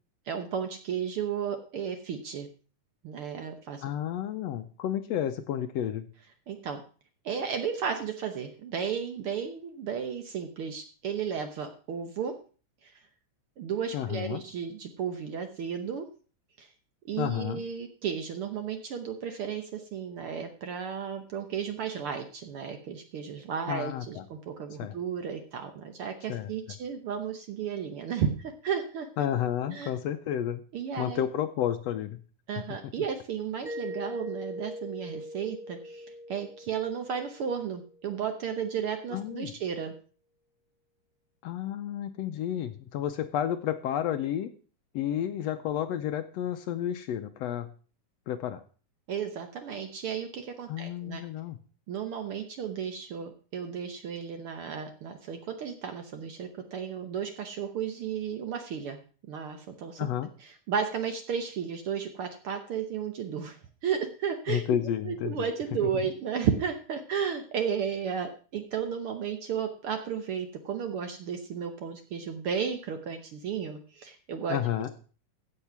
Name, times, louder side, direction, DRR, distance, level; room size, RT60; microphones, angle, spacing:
voice 1, 0.3-2.5 3.0-3.8 6.5-6.8 7.2-12.3 12.8-13.0 13.6-16.1 16.6-16.7 17.0-29.1 29.7-29.9 30.7-31.2 32.5-39.9 49.1-51.2 51.9-59.0 59.3-60.1 60.4-64.6 65.0-74.6, right 7 dB, 65° right, 7 dB, 1.5 m, -33 dB
voice 2, 3.8-6.1 13.9-14.4 17.2-17.6 23.7-24.3 24.8-24.9 26.3-26.5 29.2-30.6 31.0-32.2 39.1-39.5 41.4-44.5 44.9-47.7 48.3-48.6 50.7-51.6 60.0-60.3 64.5-65.5 74.5-74.9, left 10 dB, 75° left, 10 dB, 1.7 m, -31 dB
Mallet percussion, 33.7-38.3, left 1 dB, 15° right, 2.8 m, -41 dB
15.5 x 5.5 x 5.8 m, 0.39 s
omnidirectional pair, 3.3 m